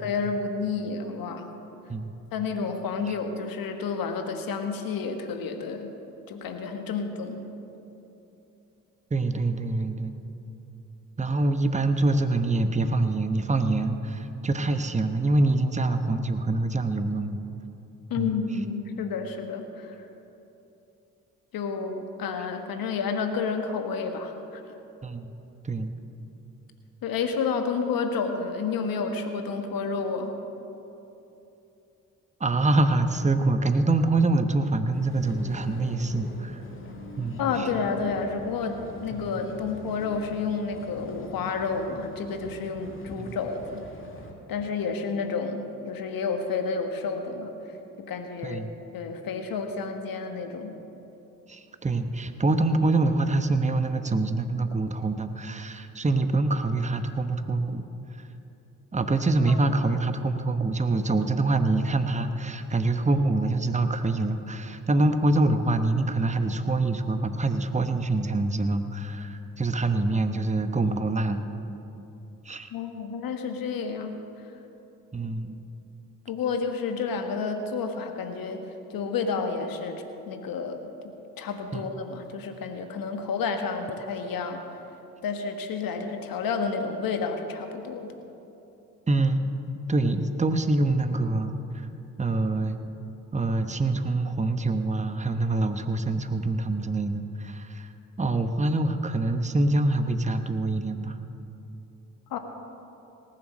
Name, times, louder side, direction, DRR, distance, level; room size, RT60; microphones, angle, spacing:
voice 1, 0.0-1.5 2.3-5.9 6.3-7.4 18.1-20.0 21.5-24.6 27.0-30.4 37.4-43.8 44.5-47.5 48.0-48.6 48.9-50.8 59.5-59.6 72.7-74.2 76.2-78.6 78.9-84.6 85.2-88.1 102.3-102.4, left 5 dB, 70° left, 6 dB, 1.5 m, -30 dB
voice 2, 9.1-10.1 11.2-17.4 18.1-18.4 25.0-25.3 25.6-25.9 32.4-36.6 37.2-37.7 39.1-39.3 43.2-43.4 48.4-48.7 51.5-57.8 58.1-58.2 58.9-71.4 72.4-72.7 75.1-75.6 81.7-81.8 89.1-89.4 89.9-91.9 92.2-92.8 93.3-97.9 98.2-101.2, right 2 dB, 20° right, 8 dB, 1.1 m, -25 dB
sound 1, 34.9-44.3, left 2 dB, 35° left, 2.2 m, -42 dB
18.5 x 7.5 x 6.3 m, 2.9 s
hypercardioid pair, 45°, 36 cm